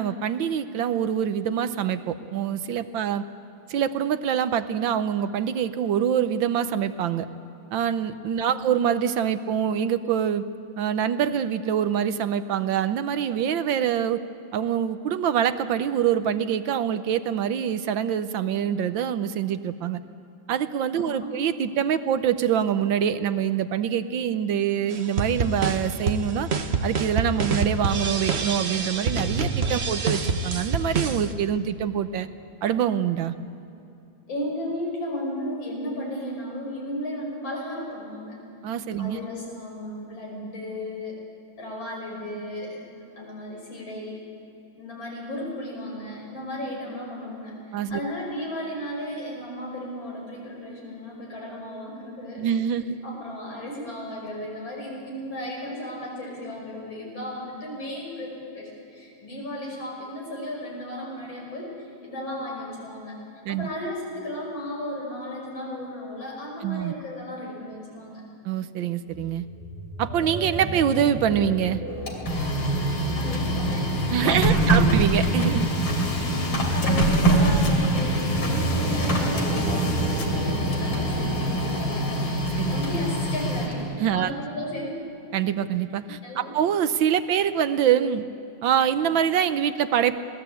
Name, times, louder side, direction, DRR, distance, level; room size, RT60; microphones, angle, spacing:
voice 1, 0.0-3.2 3.7-7.3 7.7-10.5 10.8-14.2 14.5-20.0 20.5-26.5 26.8-32.3 32.6-33.3 38.6-39.2 47.7-48.0 52.4-53.0 63.5-63.7 66.6-66.9 68.4-69.5 70.0-71.8 74.1-75.7 80.9-81.0 82.6-82.7 84.0-84.3 85.3-88.2 88.6-90.2, right 9 dB, 70° right, 11 dB, 1.5 m, -25 dB
voice 2, 20.9-21.3 34.3-38.4 39.0-41.2 41.6-42.9 43.2-44.2 44.8-52.6 53.0-63.2 63.5-68.2 73.1-75.0 76.7-85.0 86.2-86.6, left 1 dB, 70° left, -2 dB, 6.6 m, -35 dB
sound 1, 24.9-31.3, right 4 dB, 40° right, 1.1 m, -26 dB
sound 2, 69.1-83.3, equal, 5° right, 4.0 m, -31 dB
Printer, 71.9-83.9, right 1 dB, 90° left, 3.7 m, -24 dB
26.0 x 18.5 x 8.4 m, 2.7 s
omnidirectional pair, 2.2 m